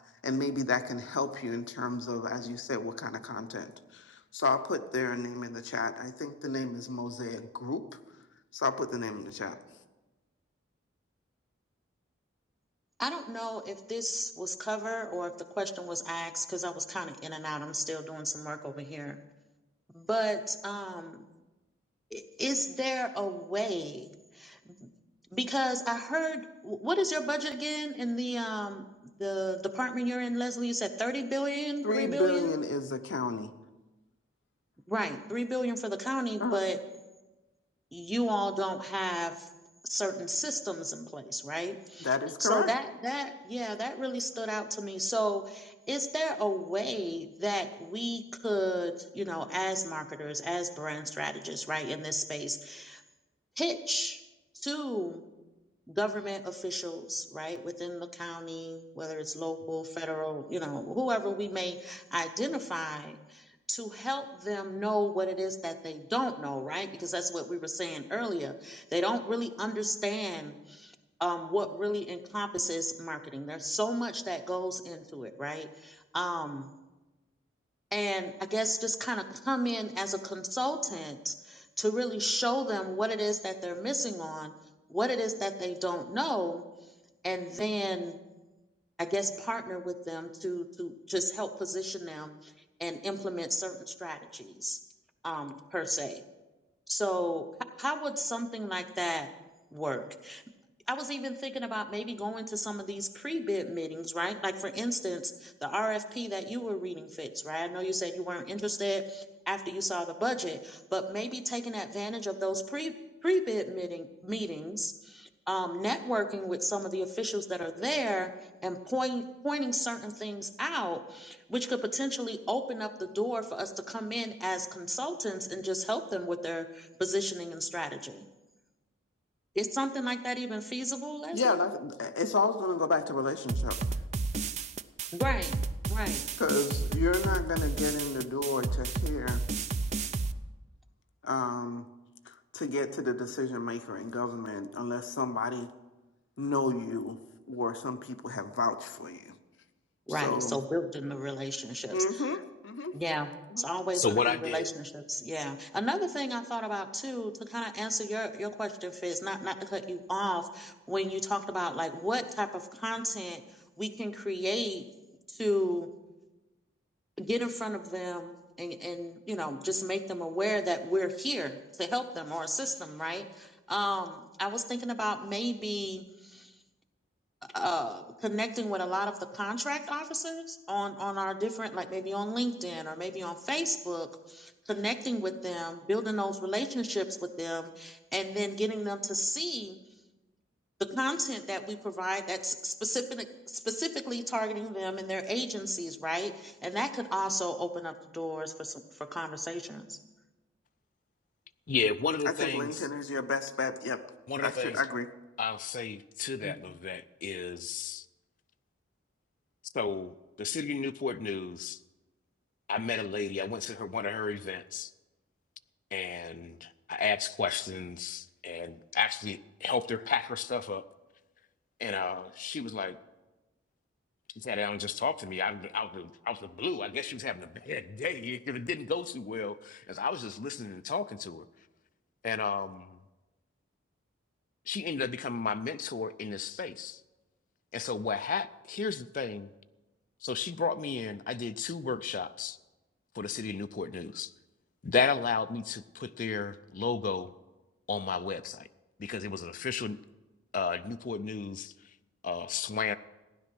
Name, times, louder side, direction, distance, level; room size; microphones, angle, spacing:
voice 1, 0.2-7.9 8.5-9.6 31.8-33.5 36.4-36.6 42.0-42.7 131.3-133.8 136.4-139.4 141.2-141.9 142.3-145.7 146.4-147.2 147.5-149.3 150.1-150.6 151.9-152.9 153.5-153.7 202.2-204.0 204.4-205.1, left 3 dB, 75° left, 0.8 m, -31 dB
voice 2, 13.0-19.2 19.9-21.2 22.1-24.1 24.3-24.9 25.3-28.9 29.2-32.5 34.9-36.8 37.9-39.5 39.8-42.1 42.4-53.0 53.6-54.2 54.5-55.2 55.9-70.9 71.2-76.7 77.9-84.5 84.9-86.6 87.2-88.2 89.0-92.5 92.8-94.8 95.2-96.2 96.9-97.5 97.8-99.3 99.7-100.4 100.9-112.9 113.2-118.3 118.6-128.2 129.5-131.6 135.1-135.6 135.9-136.3 150.1-152.3 152.9-153.3 153.6-163.4 163.8-164.8 165.3-165.9 167.2-176.5 177.5-189.8 190.8-200.0 206.4-206.6, equal, ahead, 0.8 m, -33 dB
sound 1, 133.5-140.3, right 3 dB, 35° right, 0.4 m, -32 dB
voice 3, 153.9-154.7 201.7-202.9 204.3-204.8 205.4-208.1 209.7-211.8 212.7-214.9 215.9-220.8 221.8-223.0 224.4-231.4 232.2-233.0 234.7-237.0 237.7-239.5 240.2-242.6 243.1-244.3 244.8-247.3 247.9-248.7 249.0-250.0 250.5-251.7 252.2-253.0, left 5 dB, 40° left, 0.4 m, -33 dB
15.5 x 11.0 x 6.1 m
head